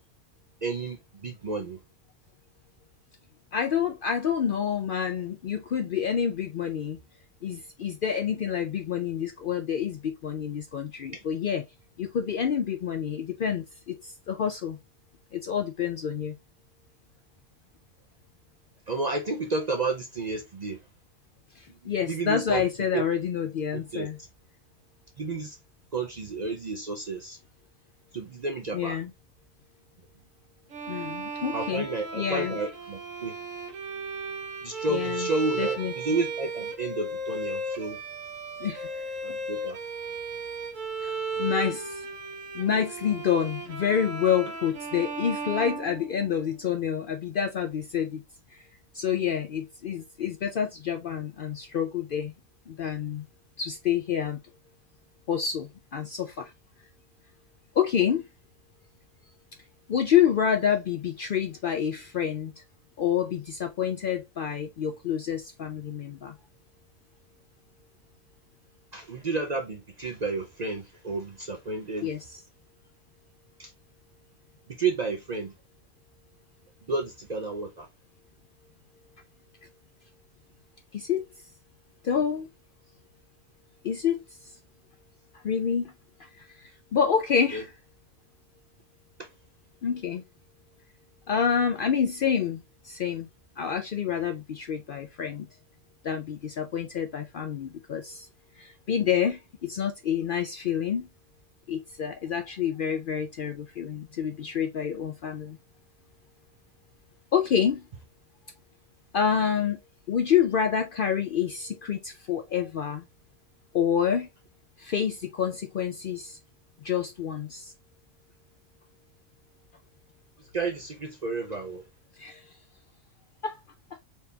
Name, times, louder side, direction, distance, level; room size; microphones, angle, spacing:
voice 1, 0.6-1.0 1.2-1.8 11.1-11.2 18.9-20.8 22.1-22.6 22.9-23.0 23.7-24.1 25.2-25.6 25.9-27.4 28.1-29.0 31.5-33.3 34.6-38.0 39.2-39.8 49.1-49.3 68.9-72.1 73.6-73.7 74.7-75.5 76.9-77.9 87.5-87.6 89.2-89.3 120.5-121.8, right 3 dB, 50° right, 0.5 m, -31 dB
voice 2, 3.5-7.0 7.4-11.6 12.0-14.8 15.3-16.4 21.6-24.2 28.7-29.1 30.9-31.9 32.1-32.6 34.9-35.3 35.6-35.9 38.6-39.1 41.0-42.1 42.5-48.2 48.5-48.6 48.9-52.3 52.7-53.3 53.6-54.4 55.3-56.5 57.8-58.3 59.9-62.5 63.0-66.4 72.0-72.4 80.9-81.2 82.0-82.5 83.8-84.2 85.3-85.9 86.2-87.7 89.8-90.2 91.3-93.3 93.6-95.5 96.0-98.3 98.6-101.1 101.7-105.6 107.3-107.8 109.1-109.8 110.1-113.0 113.7-114.3 114.8-116.4 116.8-117.7 122.2-122.4 123.4-123.6 123.9-124.0, left 8 dB, 60° left, 0.5 m, -28 dB
Bowed string instrument, 30.7-46.6, right 3 dB, 80° right, 1.5 m, -35 dB
4.4 x 3.4 x 2.7 m
omnidirectional pair, 1.3 m